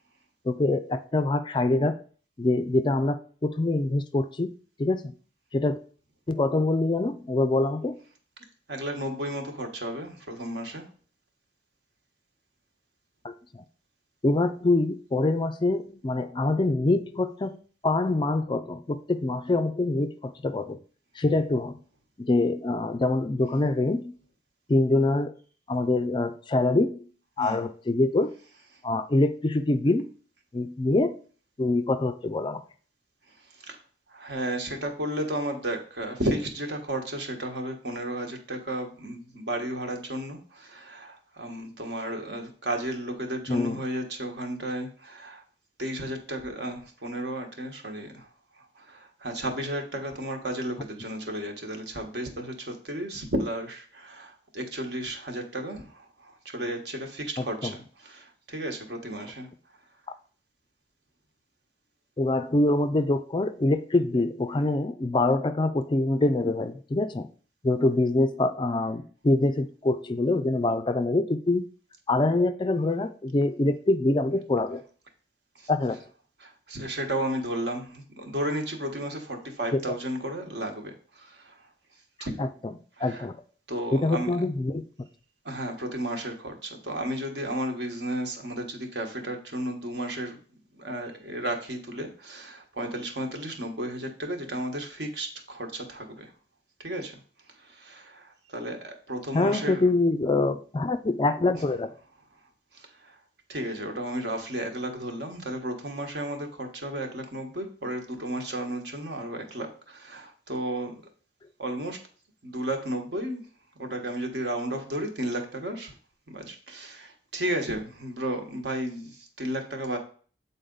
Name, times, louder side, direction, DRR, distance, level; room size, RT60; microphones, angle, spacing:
voice 1, 0.5-2.0 2.4-4.5 4.8-5.1 5.5-5.8 6.3-8.0 13.2-13.6 14.2-17.6 17.8-20.8 21.2-21.8 22.2-24.1 24.7-25.4 25.7-27.1 27.4-28.3 28.8-30.1 30.5-31.2 31.6-32.6 43.5-43.8 57.4-57.7 62.2-67.3 67.6-71.7 72.1-74.8 75.7-76.0 79.7-79.8 82.4-82.5 83.0-83.4 83.9-84.8 99.3-101.9, left 2 dB, 25° left, 11 dB, 0.4 m, -25 dB
voice 2, 8.7-10.9 27.4-27.6 33.3-33.8 34.1-45.4 45.8-48.3 48.6-59.5 75.5-75.7 76.4-81.7 82.2-82.4 83.0-83.3 83.7-84.4 85.4-90.4 90.7-96.3 96.8-97.2 97.6-99.9 102.7-103.2 103.5-110.9 111.6-112.0 112.4-113.4 113.8-115.9 116.3-120.0, right 1 dB, 60° right, 4 dB, 1.3 m, -33 dB
8.1 x 4.1 x 3.9 m, 0.42 s
head